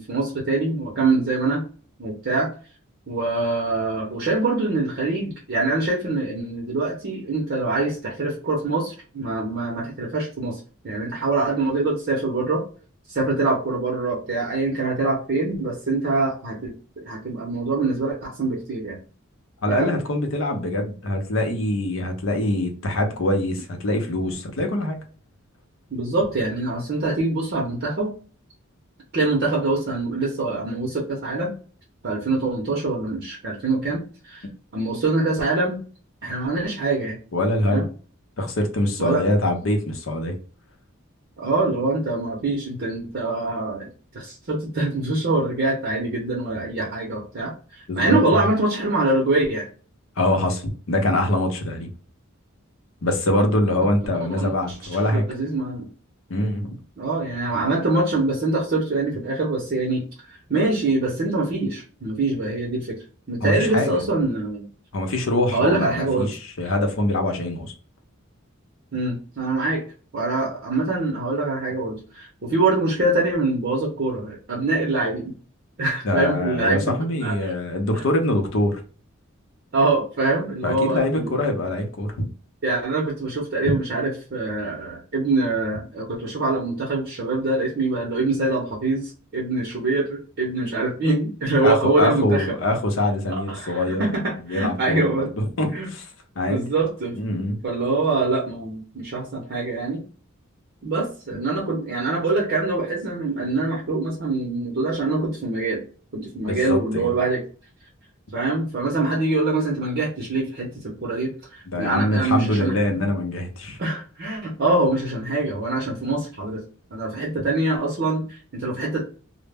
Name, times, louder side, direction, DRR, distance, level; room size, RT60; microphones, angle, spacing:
voice 1, 0.0-1.6 2.0-2.5 3.1-10.6 10.8-12.6 13.1-19.0 19.7-19.9 25.9-28.1 29.1-31.6 32.0-34.4 34.7-35.8 36.2-37.2 37.6-37.9 39.0-39.2 41.4-43.8 44.1-49.7 53.8-53.9 54.3-54.5 54.8-55.9 57.0-60.0 60.5-63.0 63.3-64.7 65.5-66.4 68.9-69.8 70.1-75.3 75.8-76.9 77.2-77.5 77.9-78.0 79.7-81.4 82.6-92.6 93.3-95.3 95.7-95.9 96.4-97.2 97.6-100.1 100.8-105.8 106.1-107.4 108.3-113.1 113.8-116.6 116.9-119.0, right 2 dB, 55° right, -2 dB, 0.7 m, -24 dB
voice 2, 19.6-25.0 37.3-37.9 38.4-40.4 47.9-48.2 50.2-51.9 53.0-55.3 56.3-56.8 63.4-63.9 64.9-67.7 76.0-78.8 80.6-82.3 83.6-83.7 91.6-94.0 94.5-96.0 96.4-96.6 97.1-97.6 106.5-107.1 111.7-113.8, left 1 dB, 65° left, 4 dB, 0.6 m, -24 dB
2.0 x 2.0 x 3.3 m, 0.38 s
head